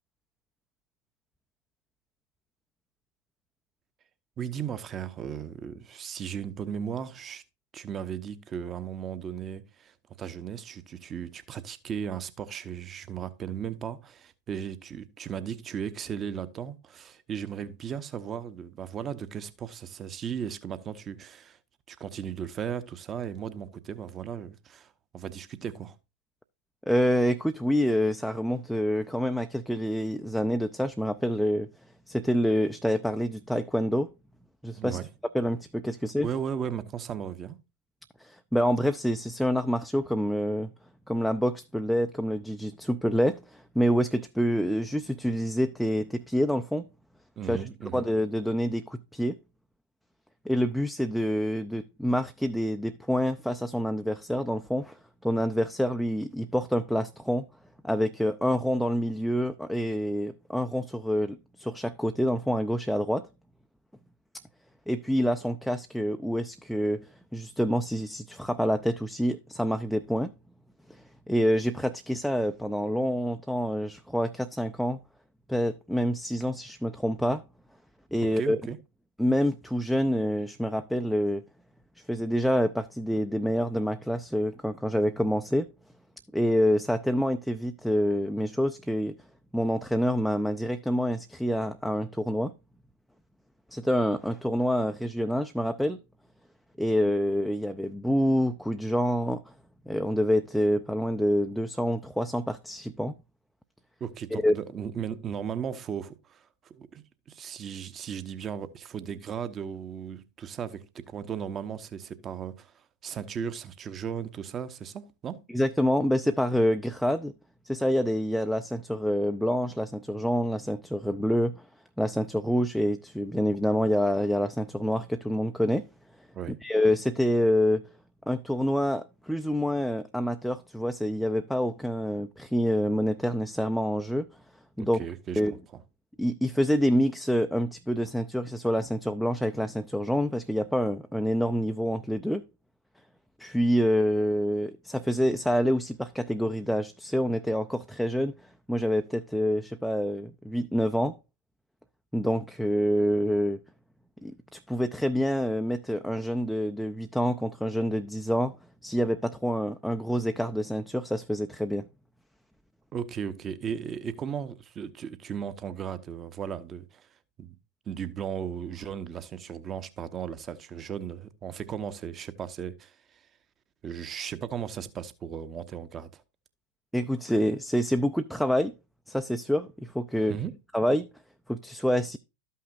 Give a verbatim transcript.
Oui, dis-moi frère, euh, si j'ai une bonne mémoire, je- tu m'avais dit qu'à un moment donné, dans ta jeunesse, tu, tu, tu, tu pratiquais un sport, je, je me rappelle même pas, et tu, tu m'as dit que tu excellais là-dedans, et j'aimerais bien savoir de, bah voilà, de quel sport ça s'agit, est-ce que maintenant tu, tu continues de le faire, tout ça, et moi de mon côté, bah voilà, euh, on va discuter quoi. Euh, écoute, oui, euh, ça remonte euh, quand même à quelques les- années de ça. Je me rappelle, euh, c'était le, je t'avais parlé du taekwondo. Je sais pas si tu te Ouais. rappelles un petit peu qu'est-ce que Ouais, c'est. ouais, ouais, maintenant ça me revient. Ben, en bref, c'est c'est- c'est un art martial comme, euh, comme la boxe peut l'être, comme le jiu-jitsu peut l'être, mais où est-ce que tu peux euh, juste utiliser tes, tes pieds dans le fond. Tu as juste Mhm, le droit mhm. de, de donner des coups de pied. Et le but, c'est de, de marquer des, des points face à son adversaire. Dans le fond, ton adversaire, lui, il porte un plastron avec euh, un rond dans le milieu et un rond sur, euh, sur chaque côté, dans le fond, à gauche et à droite. Et puis, il a son casque euh, où est-ce que, justement, si, si tu frappes à la tête aussi, ça marque des points. Et euh, j'ai pratiqué ça euh, pendant longtemps, euh, je crois quatre cinq ans, peut-être même six ans si je me trompe pas. Ok, Et euh, ok. même tout jeune, euh, je me rappelle, euh, je faisais déjà euh, partie des, des meilleurs de ma classe euh, quand, quand j'avais commencé. Et euh, ça a tellement été vite euh, mes choses que mon entraîneur m'a m'a directement inscrit à, à un tournoi. C'était un, un tournoi régional, je me rappelle. Et euh, il y avait beaucoup de gens. Euh, on devait être euh, pas loin de deux cents ou trois cents participants. Ok, Et, donc euh, no- mais normalement, faut, faut- faut- si, je- si je dis bien, il faut des grades ou tout ça avec le taekwondo. Normalement, c'est c'est par euh, ceinture, ceinture jaune, tout ça, c'est ça, non? Exactement, ben, c'est par euh, grade. C'est ça, il y a des, il y a la ceinture euh, blanche, la ceinture jaune, la ceinture bleue, la ceinture rouge et tu, bien évidemment, il y a, il y a la ceinture noire que tout le monde connaît. Mais, Oui. euh, c'était euh, un tournoi plus ou moins euh, amateur, tu vois, c'est- il n'y avait pas aucun euh, prix euh, monétaire nécessairement en jeu. Ok, Donc, ok, je euh, comprends. il, il faisait des mix euh, un petit peu de ceinture, que ce soit la ceinture blanche avec la ceinture jaune, parce qu'il n'y a pas un un énorme niveau entre les deux. Puis euh, ça faisait, ça allait aussi par catégorie d'âge. Tu sais, on était encore très jeunes. Moi, j'avais peut-être, euh, je sais pas, euh, huit neuf ans. Donc, euh, tu pouvais très bien euh, mettre un jeune de, de huit ans contre un jeune de dix ans. S'il n'y avait pas trop un, un gros écart de ceinture, ça se faisait très bien. Ok, ok. Et, et- et comment tu, tu montes en grade, euh, voilà, de, du blanc au jaune, de la ceinture blanche, pardon, la ceinture jaune. On fait comment? C'est, je sais pas, c'est, je sais pas comment ça se passe pour euh, monter en grade. Écoute, c'est, c'est, c'est beaucoup de travail, ça c'est sûr. Il faut que, que tu Mhm. travailles, il faut que tu sois assis.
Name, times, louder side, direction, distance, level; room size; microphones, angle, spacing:
voice 1, 4.4-7.4 7.7-21.6 21.9-26.0 34.8-35.1 36.2-37.6 47.4-48.1 78.2-78.8 104.0-112.7 113.0-115.4 126.3-126.6 134.8-135.4 135.7-135.8 162.9-167.1 167.4-167.6 167.9-172.9 173.8-176.2 180.2-180.5, right 8 dB, 25° right, 0.8 m, -36 dB
voice 2, 26.9-31.7 32.1-34.1 34.6-35.0 35.3-36.3 38.2-40.7 41.1-46.8 47.5-47.7 47.9-49.4 50.5-57.5 57.8-63.3 64.9-67.0 67.3-70.3 70.9-75.0 75.5-77.4 78.1-78.6 79.2-81.4 82.1-85.7 86.3-89.1 89.5-92.5 93.7-96.0 96.8-99.4 99.9-103.1 104.3-104.5 115.5-117.3 117.6-121.6 122.0-125.8 126.6-127.8 128.3-134.3 134.8-135.1 135.4-135.5 136.2-142.4 143.4-148.3 148.7-151.1 152.1-153.6 154.2-158.5 158.8-161.9 176.9-178.7 179.1-180.3 180.7-181.1 181.5-182.2, equal, ahead, 0.4 m, -27 dB
13.0 x 5.6 x 2.5 m
figure-of-eight pair, 90°, 0 cm